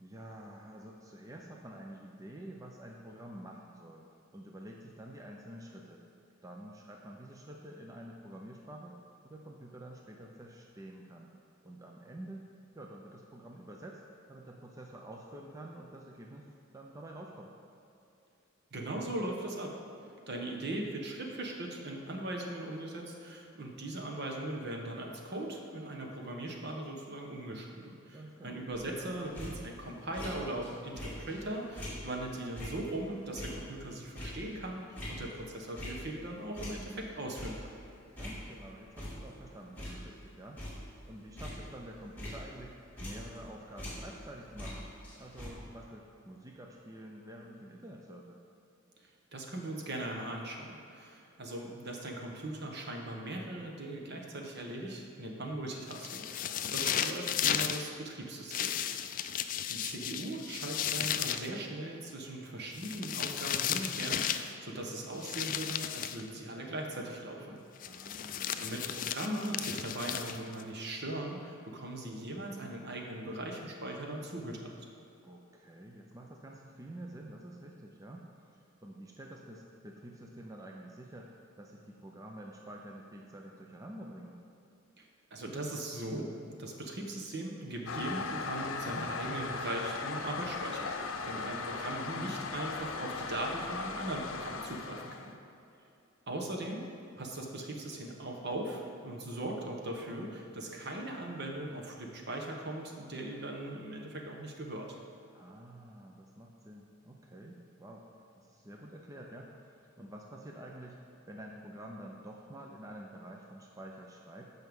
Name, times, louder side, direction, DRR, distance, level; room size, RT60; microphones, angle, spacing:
voice 1, 0.0-6.0 6.4-9.0 9.2-11.3 11.6-12.5 12.7-14.0 14.3-16.5 16.7-17.6 28.1-28.6 38.1-44.9 45.2-48.4 56.4-57.1 59.3-59.7 67.8-68.8 75.2-84.4 91.2-91.6 100.5-100.8 105.3-108.1 108.4-111.0 111.3-114.5, right 1 dB, 15° right, 0 dB, 0.5 m, -49 dB
voice 2, 18.7-19.8 20.3-37.7 49.3-58.8 59.7-67.6 68.6-74.7 85.0-86.3 86.6-95.3 96.3-96.8 97.1-105.0, right 1 dB, 55° right, 1 dB, 1.2 m, -39 dB
Descaling Espresso Maker, 28.7-30.7 31.0-36.3 36.6-38.7 39.0-39.5 39.8-43.5 43.8-45.5, left 1 dB, 10° left, 2.1 m, -44 dB
sound 1, 55.9-57.8 58.5-61.5 62.7-64.5 65.2-66.2 67.8-70.6, left 10 dB, 45° left, 0.3 m, -34 dB
Toilet flush, 87.9-95.3, left 4 dB, 85° left, 0.6 m, -38 dB
14.0 x 5.5 x 3.7 m, 2.7 s
head